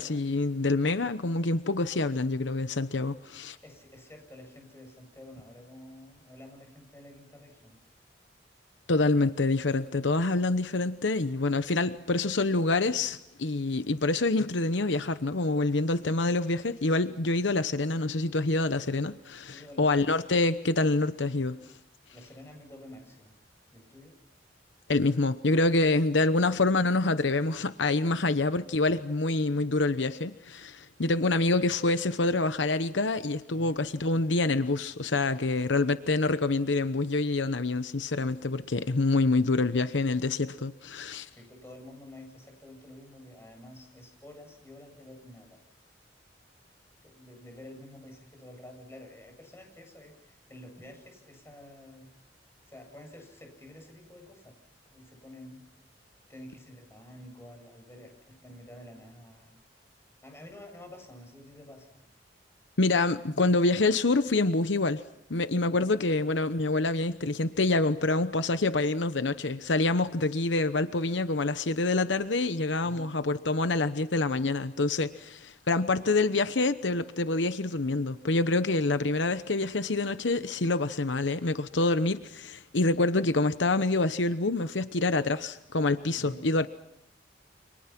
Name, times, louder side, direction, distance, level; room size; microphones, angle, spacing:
voice 1, 0.0-3.6 8.9-21.6 24.9-41.3 62.8-65.0 65.3-86.7, left 2 dB, 80° left, 1.0 m, -26 dB
voice 2, 3.6-7.8 19.5-20.1 22.1-23.3 23.7-24.2 33.5-33.8 41.3-45.6 47.0-52.1 52.7-54.6 54.9-55.6 56.3-59.6 60.2-62.1 65.7-65.9 72.8-73.1 86.2-86.5, left 1 dB, 15° left, 7.7 m, -49 dB
29.5 x 27.0 x 6.0 m
head